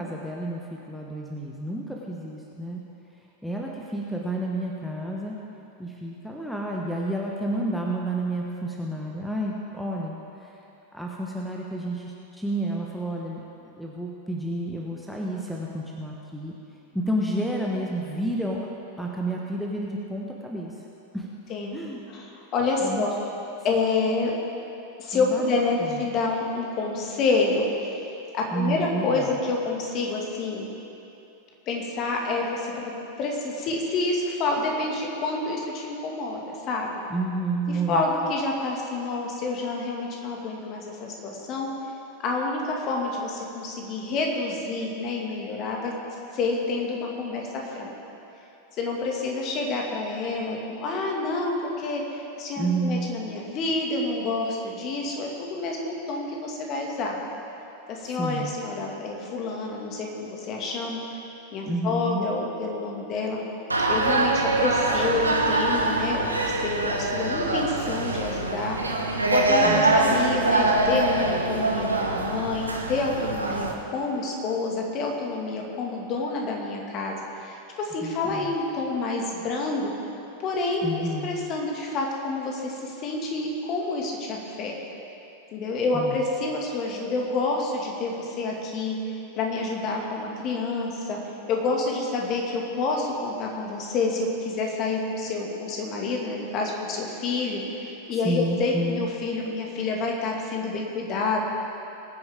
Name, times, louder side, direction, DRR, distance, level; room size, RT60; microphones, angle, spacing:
voice 1, 0.0-2.8 3.4-5.4 5.8-10.5 10.9-12.0 12.3-16.5 16.9-18.6 19.0-20.7 21.1-21.3 21.7-22.0 22.8-23.1 25.1-25.4 25.8-26.0 28.5-29.4 37.1-38.0 52.6-53.0 58.0-58.5 61.7-62.3 69.7-70.0 78.0-78.5 80.8-81.4 85.9-86.2 98.2-99.0, right 1 dB, ahead, -2 dB, 1.1 m, -30 dB
voice 2, 21.5-23.1 23.6-24.3 25.0-28.0 28.3-30.7 31.7-32.9 33.2-37.0 37.7-41.7 42.2-45.9 46.3-47.9 48.8-57.2 57.9-61.0 61.5-63.4 63.9-68.8 69.3-79.9 80.4-84.7 85.5-91.2 91.5-101.4, left 3 dB, 35° left, 0 dB, 2.2 m, -28 dB
sound 1, 63.7-73.7, right 2 dB, 80° right, 1.2 m, -24 dB
21.0 x 9.5 x 3.8 m, 2.9 s
figure-of-eight pair, 90°, 0 cm